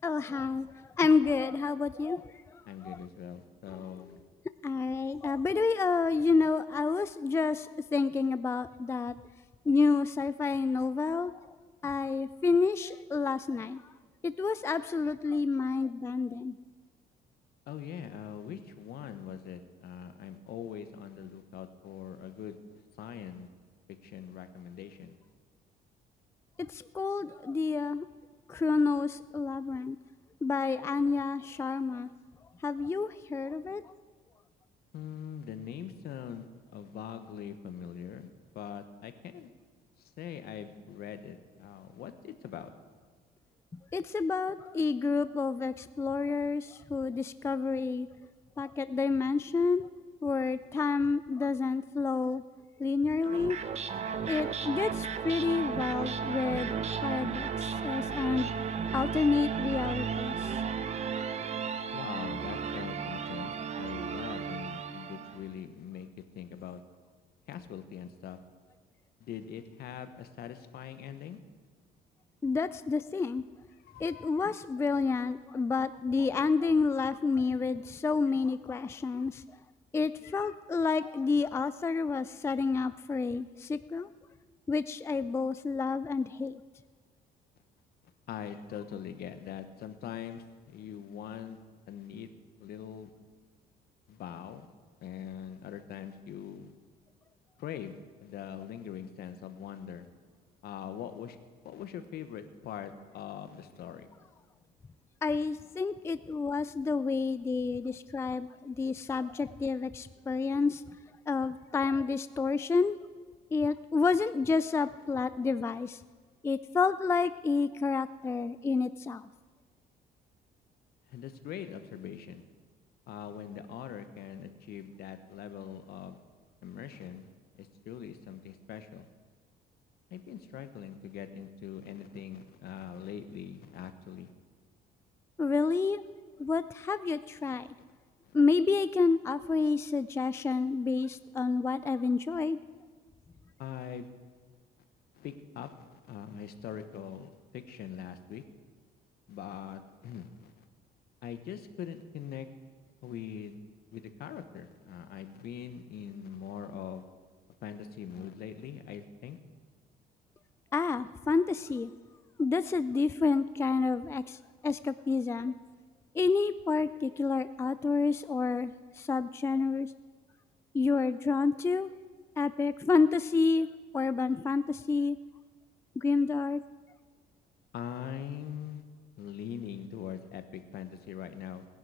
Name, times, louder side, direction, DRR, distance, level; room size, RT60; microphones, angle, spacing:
voice 1, 0.0-2.3 2.8-3.0 3.7-3.8 4.6-9.2 9.7-11.4 11.8-13.8 14.2-16.6 26.7-28.1 28.5-30.0 30.4-32.1 32.6-33.9 43.9-48.1 48.6-49.9 50.2-52.4 52.8-53.6 54.3-58.5 58.9-60.6 72.4-73.4 74.0-79.4 79.9-84.1 84.7-86.6 105.2-110.8 111.3-113.0 113.5-116.0 116.4-119.3 135.4-136.0 136.4-137.7 138.3-142.6 160.7-161.9 162.4-165.5 166.1-169.9 170.7-171.9 172.4-173.7 173.9-175.2 176.0-176.6, left 4 dB, 15° left, 14 dB, 0.3 m, -29 dB
voice 2, 2.7-4.2 17.7-22.6 23.0-23.5 23.9-25.1 34.9-38.3 38.5-39.5 40.0-42.7 61.9-66.1 66.3-66.8 67.5-68.4 69.2-71.4 73.8-74.3 79.1-79.2 80.2-80.5 88.3-91.6 91.9-92.3 92.6-93.1 94.1-94.7 95.0-96.7 97.6-100.1 100.6-101.4 101.6-104.1 121.1-122.4 123.1-126.2 126.6-127.3 127.6-129.1 130.1-134.3 137.5-137.7 143.6-144.1 145.1-148.4 149.3-150.6 151.2-152.5 153.0-153.6 153.9-157.0 157.6-159.4 177.7-178.8 179.2-181.6, left 9 dB, 70° left, 10 dB, 1.2 m, -42 dB
sound 1, 53.2-65.5, right 6 dB, 40° right, 0.9 m, -34 dB
19.0 x 10.5 x 4.9 m, 1.5 s
cardioid pair, 110°, 17 cm